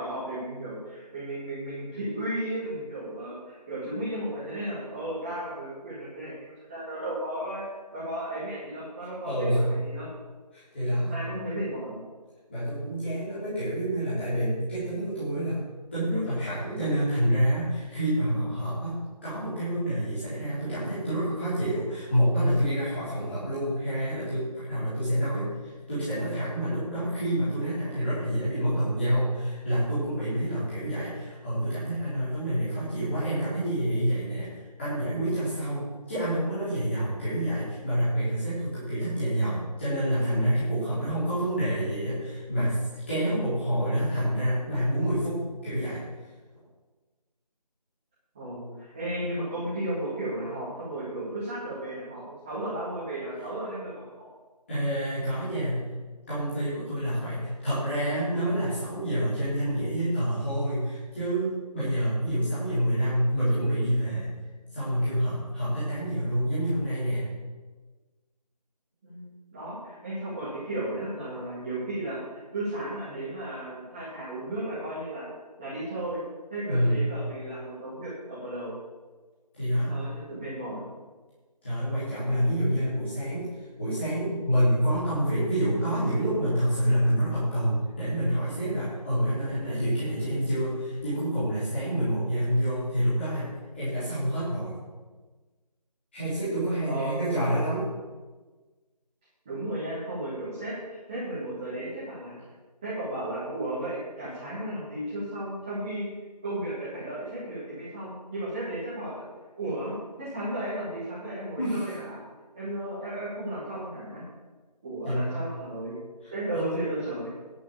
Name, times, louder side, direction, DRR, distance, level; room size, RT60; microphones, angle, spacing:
voice 1, 0.0-6.3 6.7-10.1 11.1-12.0 48.3-54.1 69.0-75.2 75.6-76.2 76.5-78.7 79.9-80.9 96.9-97.7 99.5-102.3 102.8-106.1 106.4-109.2 109.6-112.2 112.5-114.2 114.8-116.0 116.3-117.3, right 1 dB, 10° right, -13 dB, 1.9 m, -34 dB
voice 2, 9.2-9.7 10.5-11.1 12.5-15.6 15.9-42.8 43.1-46.0 54.7-55.8 56.3-64.3 64.7-67.3 76.7-77.1 79.5-80.0 81.6-94.8 96.1-97.8 111.6-111.9 115.0-115.3 116.2-116.7, equal, 15° left, -13 dB, 3.7 m, -27 dB
11.0 x 6.3 x 8.8 m, 1.3 s
figure-of-eight pair, 170°, 21 cm